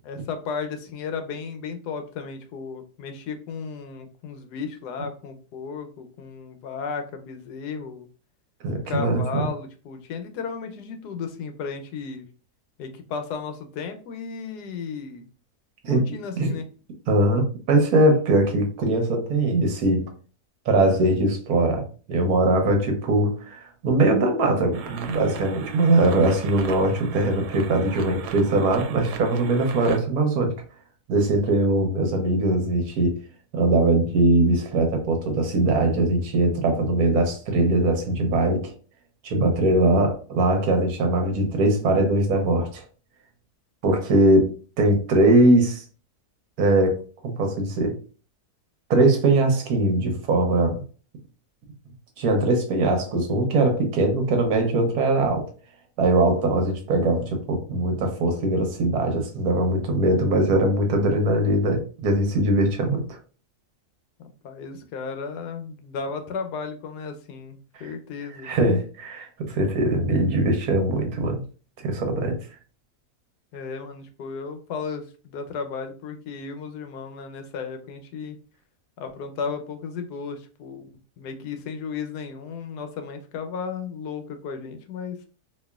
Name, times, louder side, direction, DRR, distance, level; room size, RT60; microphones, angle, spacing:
voice 1, 0.0-8.1 8.8-12.3 12.8-15.3 15.9-16.7 64.2-68.5 73.5-78.4 79.0-80.9 81.2-85.2, left 5 dB, 90° left, 7 dB, 1.2 m, -34 dB
voice 2, 8.6-9.5 15.8-16.6 17.1-20.1 20.7-30.5 31.1-33.2 33.5-38.7 39.2-42.8 43.8-45.8 46.6-48.0 48.9-50.8 52.2-55.5 56.0-63.2 68.4-71.4 71.8-72.3, right 2 dB, 70° right, 4 dB, 1.3 m, -21 dB
sound 1, 24.7-30.0, right 7 dB, 90° right, 1.1 m, -38 dB
4.1 x 2.8 x 2.3 m, 0.37 s
omnidirectional pair, 1.7 m